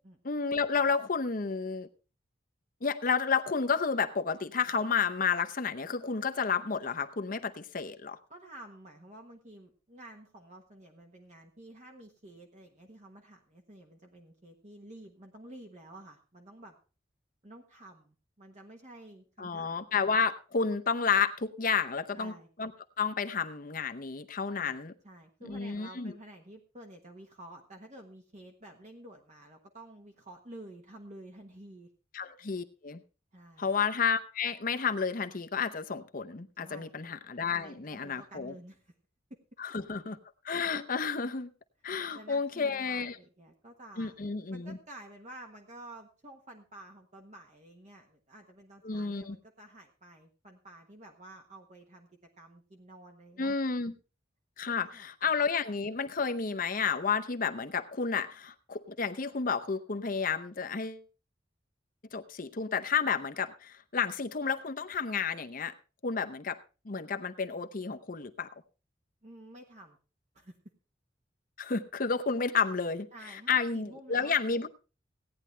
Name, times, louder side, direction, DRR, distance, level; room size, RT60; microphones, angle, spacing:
voice 1, 0.2-1.9 2.8-8.2 19.4-22.3 22.6-22.7 23.0-24.9 25.4-26.1 32.1-33.0 33.6-38.5 39.6-40.2 40.4-41.5 41.8-43.2 44.0-44.8 48.8-49.4 53.4-53.9 54.6-61.0 62.1-65.7 66.0-66.6 66.8-68.5 71.6-74.7, left 5 dB, 45° left, 8 dB, 0.8 m, -31 dB
voice 2, 8.3-16.7 17.4-20.0 22.1-22.5 24.5-31.9 33.3-33.7 36.6-37.0 37.5-38.9 39.3-39.4 42.1-44.2 44.5-52.1 52.4-53.6 54.6-55.1 69.2-70.0 70.3-70.6 73.1-74.7, right 1 dB, 40° right, 2 dB, 1.4 m, -51 dB
17.0 x 9.7 x 3.3 m, 0.33 s
head